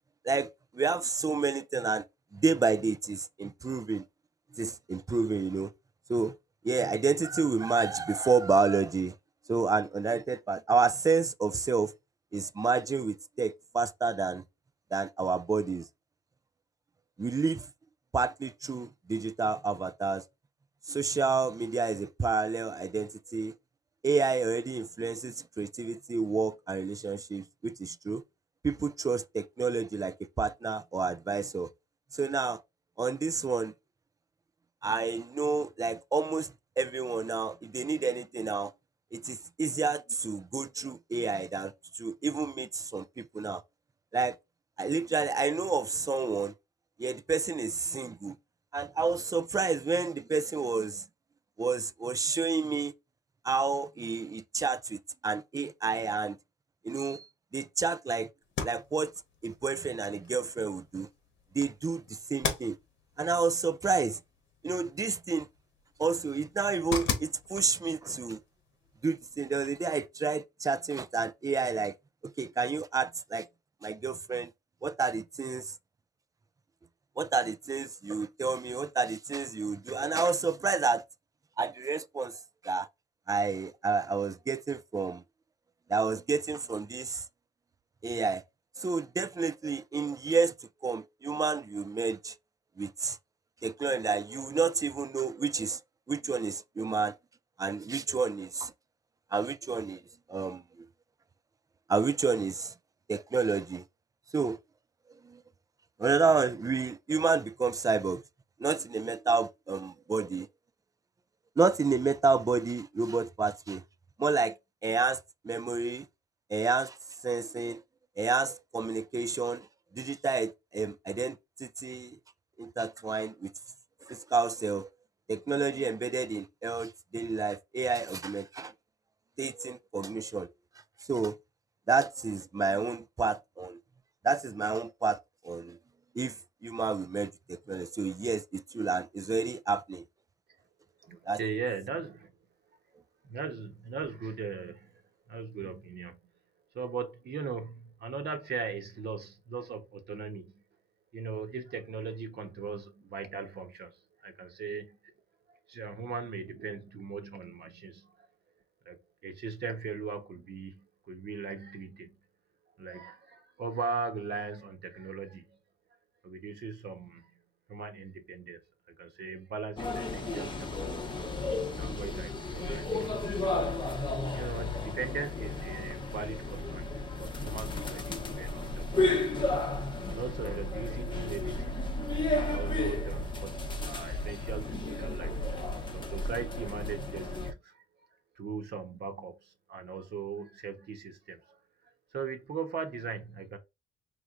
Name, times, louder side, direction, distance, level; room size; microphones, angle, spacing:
voice 1, 0.7-2.1 2.3-4.0 4.6-5.7 6.1-6.3 6.6-9.1 9.5-11.9 12.3-14.4 14.9-15.9 17.2-17.7 18.1-20.2 20.9-23.5 24.0-28.2 28.6-31.7 32.1-32.6 33.0-33.7 34.8-38.7 39.1-43.6 44.1-44.4 44.8-46.5 47.0-48.4 48.7-51.0 51.6-52.9 53.4-56.4 56.8-57.3 57.5-58.3 58.6-59.1 59.4-61.1 61.5-62.8 63.2-64.2 64.6-65.5 66.0-68.4 69.0-71.9 72.2-73.5 73.8-74.5 74.8-75.7 77.2-81.0 81.6-82.9 83.3-85.2 85.9-87.2 88.0-88.4 88.8-90.5 90.8-92.3 92.8-93.2 93.6-95.8 96.1-97.2 97.6-98.7 99.3-100.0 100.3-100.9 101.9-102.7 103.1-103.8 104.3-104.6 105.2-105.4 106.0-108.2 108.6-110.5 111.6-113.8 114.2-114.5 114.8-116.1 116.5-117.0 117.2-117.8 118.2-119.7 119.9-122.2 122.6-123.5 124.1-124.9 125.3-128.7 129.4-130.5 131.1-131.4 131.9-133.8 134.2-135.2 135.4-135.8 136.1-140.0 141.3-141.4, right 4 dB, 20° right, 0.3 m, -30 dB
sound 1, 58.4-70.1, left 6 dB, 75° left, 1.0 m, -41 dB
voice 2, 141.0-142.3 143.2-144.9 145.3-146.2 146.7-150.6 151.1-155.1 155.5-158.3 158.8-162.2 162.8-165.6 166.2-167.4 167.7-168.6 169.0-171.2 171.8-173.3 174.3-179.4 179.6-181.7 182.4-185.3 185.7-187.8 188.3-193.6, right 5 dB, 55° right, 1.1 m, -39 dB
sound 2, 169.8-187.5, left 2 dB, 25° left, 0.8 m, -33 dB
4.7 x 3.1 x 2.5 m
cardioid pair, 90°, 20 cm